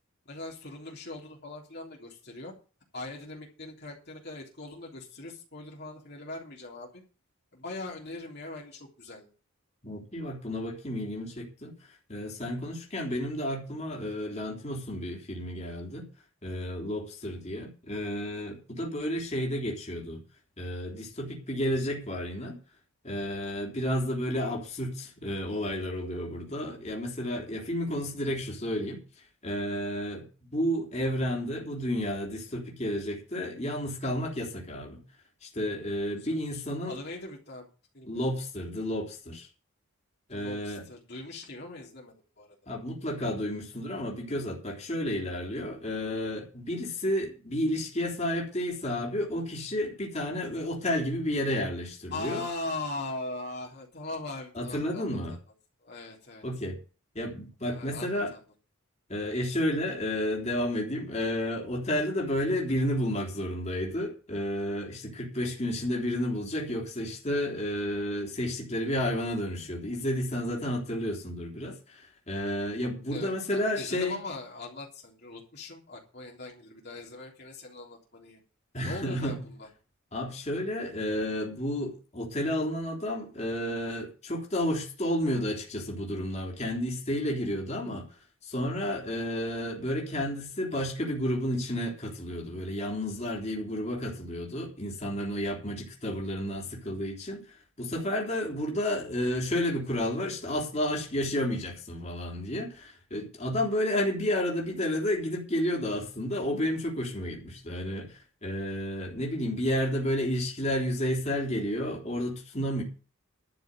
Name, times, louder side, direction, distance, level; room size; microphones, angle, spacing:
voice 1, 0.2-2.5 2.9-7.0 7.5-9.3 36.2-37.7 37.9-38.2 40.3-42.5 52.1-55.2 55.8-56.4 57.7-58.4 69.6-69.7 73.1-78.4 78.8-79.7, left 2 dB, 50° left, 3.3 m, -40 dB
voice 2, 9.8-11.7 12.1-16.1 16.4-20.2 20.6-22.6 23.0-29.0 29.4-35.0 35.4-37.0 38.0-39.5 40.3-40.9 42.7-52.4 54.6-55.3 56.4-56.8 57.2-58.3 59.1-74.2 78.7-79.5 80.1-88.1 88.4-97.5 97.8-112.8, equal, 30° left, 3.5 m, -31 dB
12.0 x 6.5 x 9.1 m
head